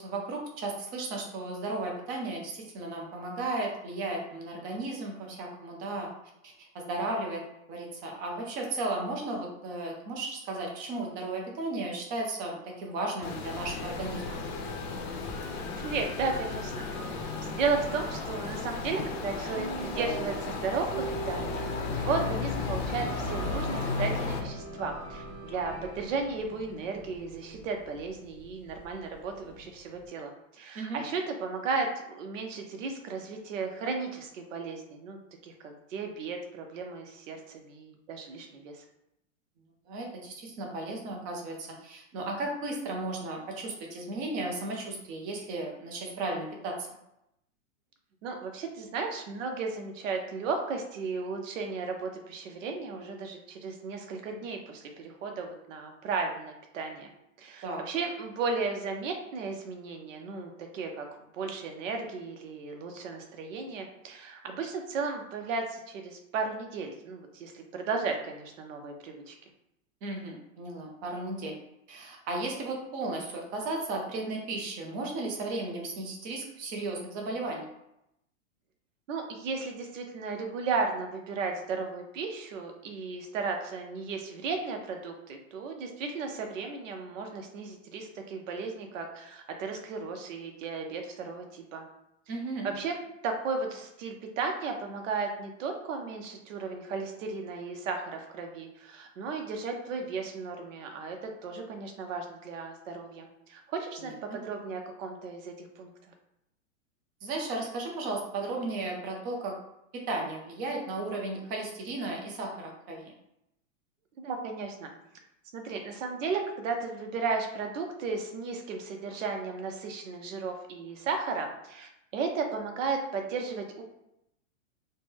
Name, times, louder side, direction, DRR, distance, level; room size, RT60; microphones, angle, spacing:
voice 1, 0.0-6.1 6.4-7.4 7.7-14.4 30.7-31.0 39.9-46.9 57.6-57.8 70.0-71.6 71.9-77.7 92.3-92.7 104.0-104.4 107.2-109.6 110.1-113.1, right 2 dB, 20° right, 1 dB, 0.5 m, -35 dB
sound 1, 13.2-24.4, left 4 dB, 50° left, 0.7 m, -35 dB
sound 2, 13.5-30.1, left 1 dB, 15° left, 0.7 m, -44 dB
voice 2, 15.8-16.9 17.5-20.9 21.3-38.8 48.2-57.1 57.4-61.1 61.3-69.3 79.1-91.8 92.6-93.0 93.2-105.9 114.2-114.9 115.5-123.8, right 4 dB, 70° right, 3 dB, 0.8 m, -35 dB
sound 3, 19.5-27.6, right 5 dB, 40° right, 1.2 m, -42 dB
3.2 x 2.1 x 3.4 m, 0.82 s
hypercardioid pair, 140°, 40 cm